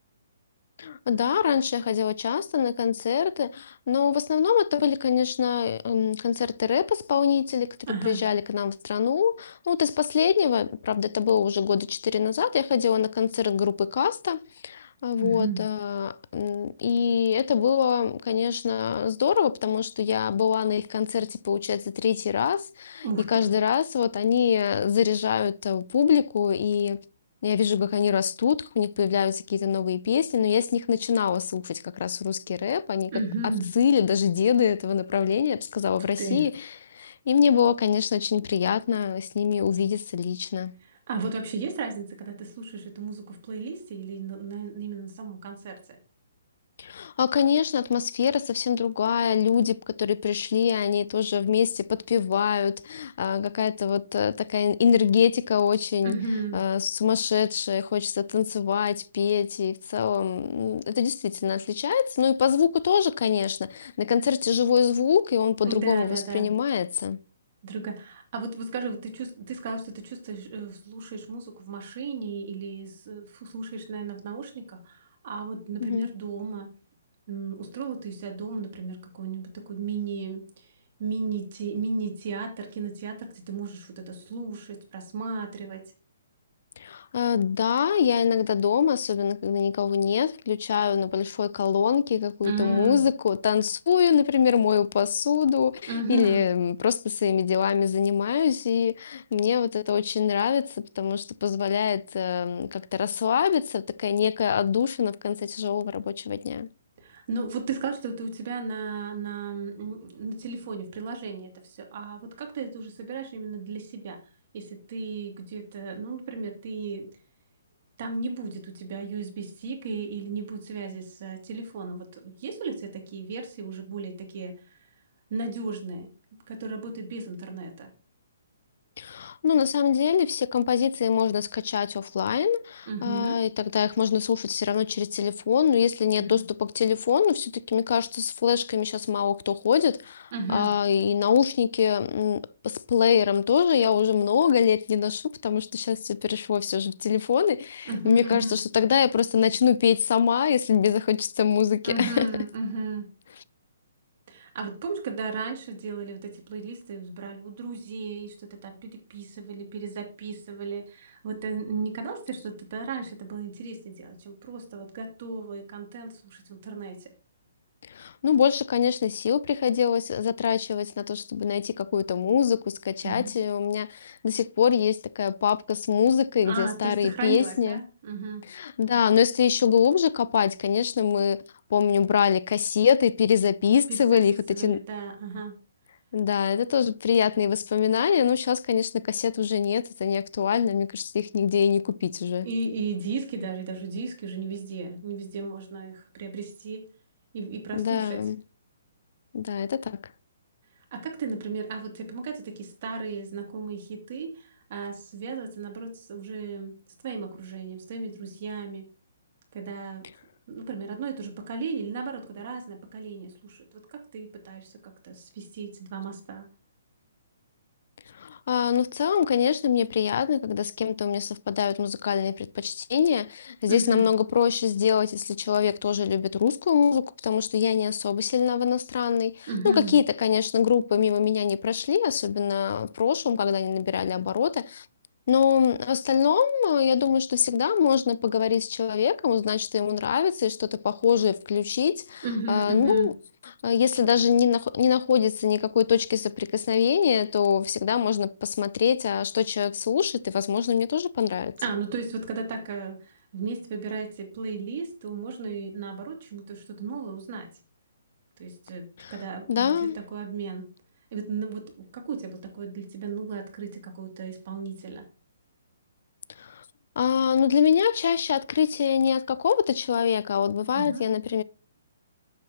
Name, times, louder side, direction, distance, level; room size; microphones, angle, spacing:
voice 1, 0.8-7.8 8.0-27.0 27.4-33.1 33.8-36.5 36.9-40.7 46.8-56.1 56.5-67.2 75.8-76.1 86.8-106.7 129.0-152.3 167.9-177.8 178.5-181.4 181.7-184.8 186.1-192.5 197.7-198.4 199.3-200.0 218.2-234.9 235.3-243.1 243.6-251.5 259.0-259.1 259.5-260.0 266.4-266.6 267.0-271.4, left 8 dB, 55° left, 0.3 m, -24 dB
voice 2, 7.9-8.2 15.2-15.6 23.0-23.5 33.1-33.7 35.9-36.5 40.9-46.0 56.0-56.6 65.6-66.5 67.6-76.7 77.3-80.7 81.0-85.8 92.4-93.0 95.9-96.4 107.0-114.2 114.5-117.1 118.0-124.5 125.3-126.1 126.5-127.9 132.9-133.4 136.2-136.4 140.3-140.7 147.9-148.6 151.8-153.1 154.3-167.0 173.0-173.3 176.4-178.4 183.9-185.5 192.4-196.8 197.3-198.2 200.9-206.8 207.0-208.9 209.5-210.1 210.5-216.4 223.7-224.1 229.5-229.9 242.2-243.1 251.6-257.5 258.4-260.7 261.1-265.1 270.7-271.0, right 4 dB, 45° right, 2.6 m, -34 dB
9.5 x 7.7 x 2.9 m
hypercardioid pair, 155°, 0 cm